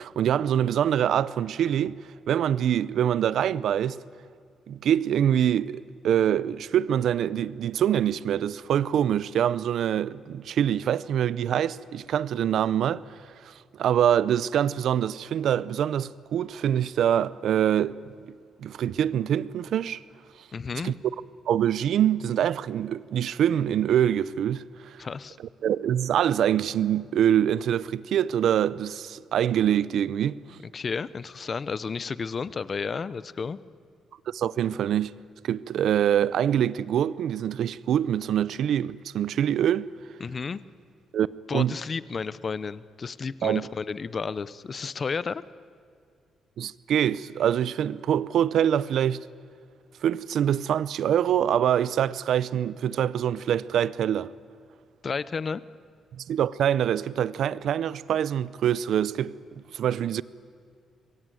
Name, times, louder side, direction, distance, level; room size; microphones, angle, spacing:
voice 1, 0.0-2.0 2.3-4.0 4.7-13.0 13.4-18.0 18.6-20.0 20.8-21.0 21.5-25.0 25.6-30.6 34.3-35.1 35.4-39.9 41.1-41.7 43.4-43.7 46.6-49.3 50.0-54.3 56.1-59.3 59.7-60.2, right 10 dB, 65° right, 0.6 m, -25 dB
voice 2, 20.5-20.9 25.0-25.4 30.7-33.6 40.2-40.6 41.5-45.4 55.0-55.6, left 5 dB, 30° left, 0.6 m, -32 dB
26.0 x 22.0 x 9.1 m
cardioid pair, 160°, 0 cm